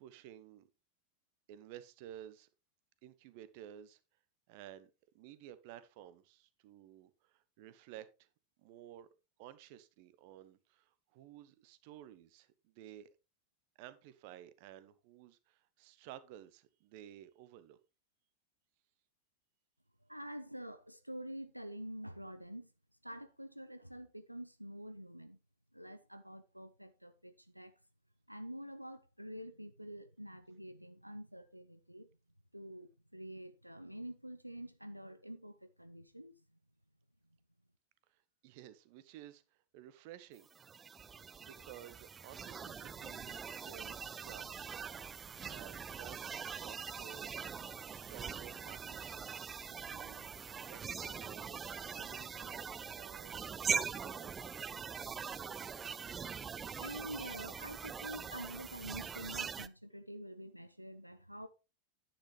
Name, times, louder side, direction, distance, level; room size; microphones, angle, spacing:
voice 1, 0.0-0.7 1.5-2.5 3.0-4.0 4.5-4.9 5.1-8.3 8.6-9.1 9.4-13.1 13.8-17.8 38.1-40.5 41.4-44.8 45.3-47.4 47.8-50.3 50.7-53.4 53.7-54.6, right 12 dB, 45° right, 1.0 m, -54 dB
voice 2, 20.0-22.7 23.0-25.4 25.7-27.8 28.3-32.1 32.5-36.4 56.8-61.5, equal, 90° right, 0.5 m, -47 dB
sound 1, 40.5-59.7, right 6 dB, 20° right, 0.5 m, -42 dB
10.0 x 8.8 x 3.3 m
figure-of-eight pair, 90°, 0 cm